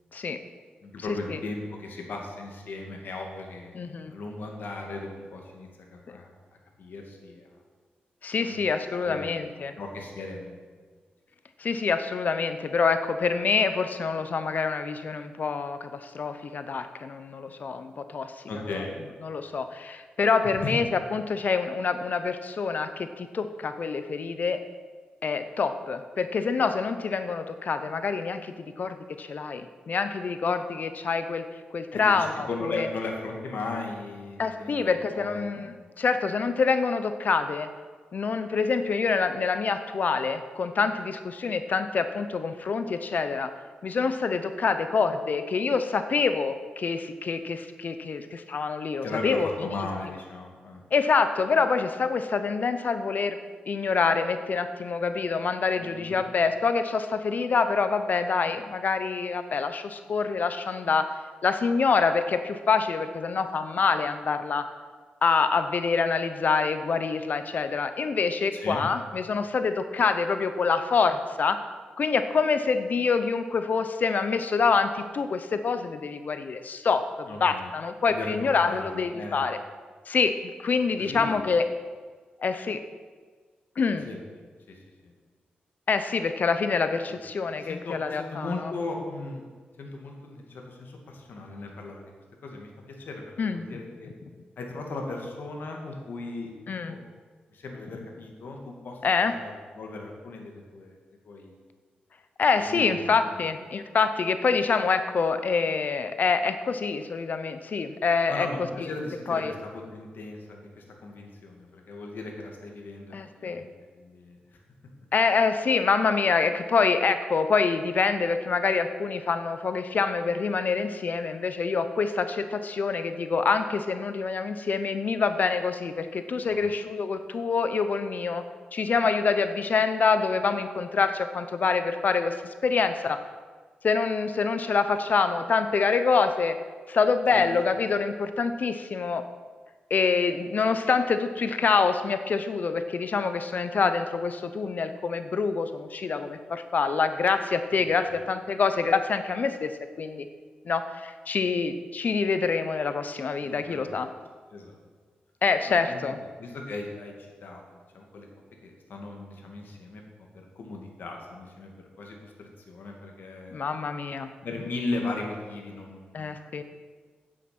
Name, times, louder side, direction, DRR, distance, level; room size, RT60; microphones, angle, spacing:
voice 1, 0.8-6.3 6.8-7.5 8.4-10.7 18.5-19.0 20.6-20.7 31.9-35.4 35.7-35.8 49.0-50.8 55.8-56.2 68.5-68.8 77.3-77.7 78.1-79.5 80.7-81.6 83.9-85.1 87.6-89.5 89.8-92.1 92.4-94.1 94.6-96.5 96.9-97.0 97.5-101.0 101.3-101.6 102.6-103.0 103.2-103.5 108.3-114.4 126.4-126.7 137.3-137.5 148.0-148.2 153.4-154.1 154.5-154.8 155.7-157.6 157.9-158.3 158.6-160.0 160.3-161.7 162.0-163.6 164.4-166.4, left 3 dB, 70° left, 1 dB, 2.0 m, -37 dB
voice 2, 3.7-4.1 8.2-9.8 11.6-18.3 19.2-24.6 25.2-31.4 31.7-32.5 32.7-32.9 34.4-37.7 38.1-43.5 43.8-49.5 50.9-53.4 53.7-61.1 61.4-64.6 65.2-71.6 72.0-79.6 80.1-80.3 80.6-81.6 82.4-82.8 83.8-84.1 85.9-88.7 93.4-93.8 96.7-97.0 99.0-99.3 102.4-108.5 108.8-108.9 109.3-109.5 113.1-113.6 115.1-128.4 128.7-132.4 132.6-133.2 133.8-136.6 136.9-139.2 139.9-149.7 150.0-150.3 150.7-154.1 155.4-156.2 163.5-164.3 166.1-166.6, left 5 dB, 55° left, 10 dB, 0.7 m, -26 dB
9.5 x 7.7 x 6.0 m, 1.5 s
cardioid pair, 100°, 3 cm